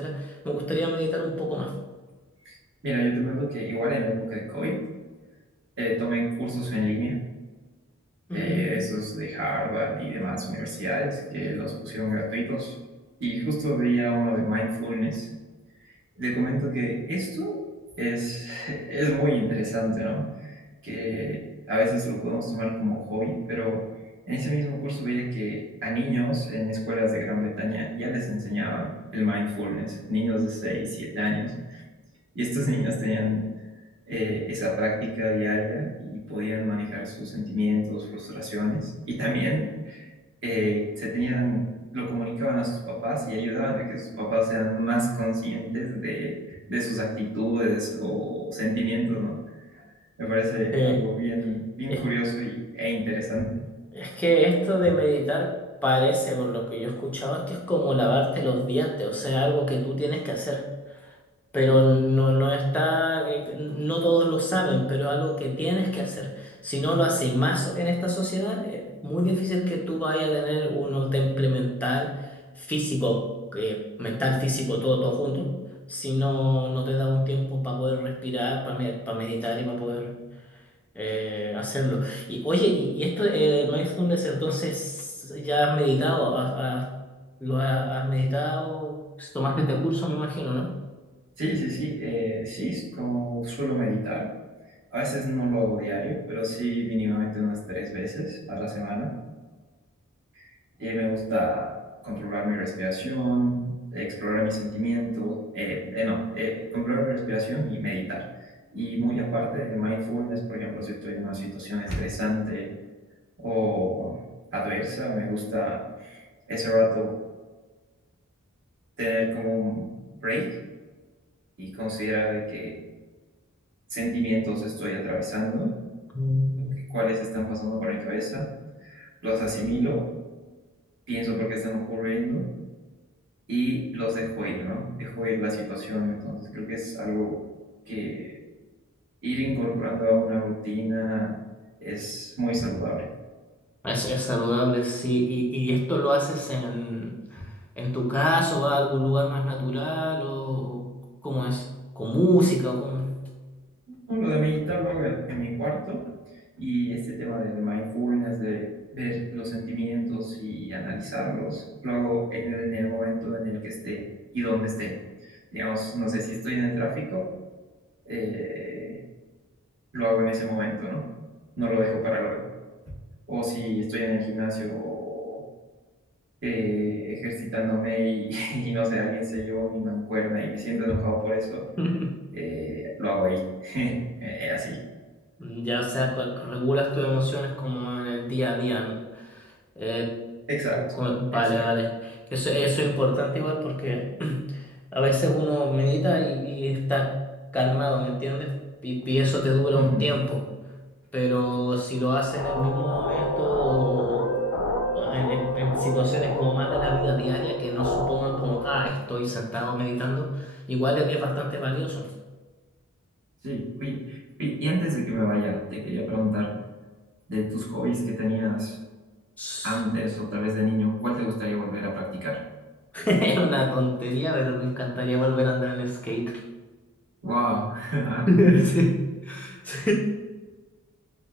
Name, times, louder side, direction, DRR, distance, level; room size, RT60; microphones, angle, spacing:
voice 1, 0.0-1.7 8.3-8.9 50.7-51.1 51.9-52.1 53.9-55.6 55.8-60.6 61.5-75.5 75.9-80.2 81.0-87.0 87.4-90.7 126.1-126.9 143.8-147.4 147.8-151.0 151.2-153.2 181.8-182.1 185.4-189.5 189.8-190.1 191.0-197.2 197.5-200.5 201.1-204.3 204.9-212.1 219.4-219.8 222.9-226.4 228.3-229.9, equal, 5° left, -1 dB, 0.4 m, -25 dB
voice 2, 2.8-4.8 5.8-7.2 8.3-12.7 13.2-15.3 16.2-17.6 18.0-21.4 21.7-23.8 24.3-31.8 32.3-33.5 34.1-40.1 40.4-41.7 41.9-49.8 50.2-53.7 91.4-94.3 94.9-99.2 100.3-100.5 100.8-112.7 113.4-114.2 114.5-117.2 119.0-120.6 121.6-122.8 123.9-125.8 126.9-128.5 128.9-130.1 131.1-132.5 133.5-137.4 137.9-138.4 139.2-141.4 141.8-143.1 147.4-147.5 153.9-156.0 156.6-158.7 158.9-164.0 164.3-165.0 165.2-167.3 168.0-169.0 169.9-171.1 171.6-172.5 172.9-173.0 173.3-175.4 176.4-181.7 182.3-184.8 190.5-190.8 191.3-191.6 199.7-200.1 213.4-216.5 217.3-218.8 219.6-222.4 227.2-228.3 228.5-228.8, equal, 55° right, -4 dB, 0.9 m, -28 dB
sound 1, 202.3-208.9, equal, 90° left, 0.4 m, -28 dB
5.2 x 2.1 x 2.2 m, 1.3 s
head